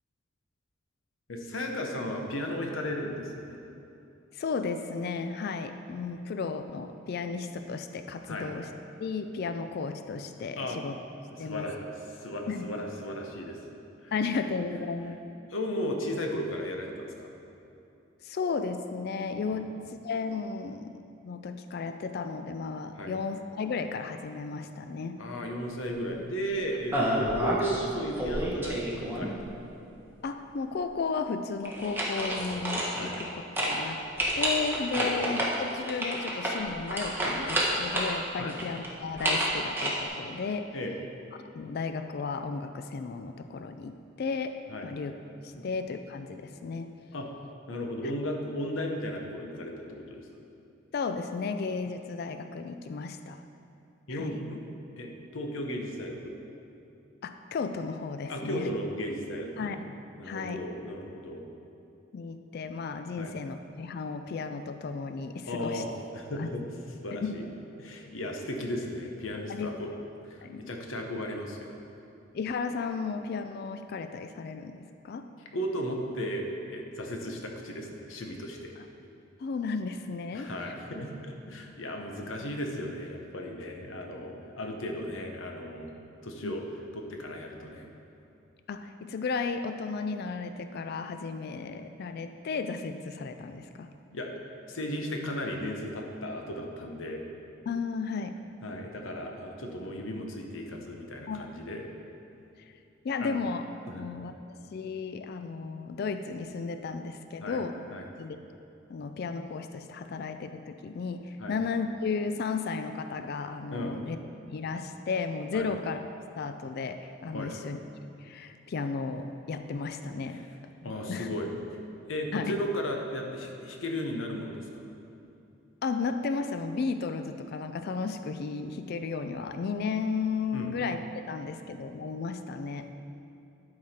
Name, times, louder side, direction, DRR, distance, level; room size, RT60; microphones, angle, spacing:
voice 1, 1.3-3.6 8.3-8.5 10.6-10.8 11.4-11.9 12.1-13.6 14.0-14.1 15.5-17.3 19.5-19.6 23.0-23.1 25.2-29.5 32.9-33.1 35.0-35.1 38.4-38.5 40.7-40.9 44.7-44.9 45.5-45.6 47.1-47.3 47.7-50.2 54.1-54.6 55.0-56.2 58.3-59.7 60.2-61.4 63.2-63.3 65.5-66.6 67.0-67.4 67.8-69.9 70.2-71.8 75.5-78.7 80.3-85.9 86.2-86.6 86.9-87.9 94.1-94.3 94.7-97.2 98.6-101.8 103.2-103.4 103.9-104.1 107.4-107.6 107.9-108.1 111.4-111.6 113.7-114.0 115.5-115.7 117.3-117.5 120.8-121.8 122.1-124.7 130.5-130.7, equal, 80° left, 2 dB, 0.9 m, -35 dB
voice 2, 4.3-8.7 9.0-11.0 11.4-11.7 12.5-12.7 14.1-15.2 18.2-20.9 21.2-25.2 30.2-34.0 34.4-40.8 41.5-44.6 44.8-45.1 45.4-46.9 50.9-53.4 54.1-54.4 57.2-58.7 59.6-59.8 60.2-60.7 62.1-65.8 66.4-66.5 67.2-67.3 69.5-70.0 70.4-70.7 72.3-75.3 78.8-78.9 79.4-80.7 86.4-86.5 88.7-93.9 97.7-98.4 101.3-101.5 103.0-103.6 103.9-104.3 104.7-107.8 108.2-108.4 108.9-114.2 114.5-116.0 116.4-117.8 118.2-120.4 120.8-121.3 122.3-122.5 125.8-131.0 131.3-132.9, left 4 dB, 50° left, 9 dB, 0.3 m, -34 dB
sound 1, 26.9-27.8 28.2-29.5 31.6-33.3 33.6-33.8 34.2-38.1 38.5-39.9, equal, 10° right, 1.1 m, -29 dB
11.5 x 4.8 x 4.3 m, 2.8 s
head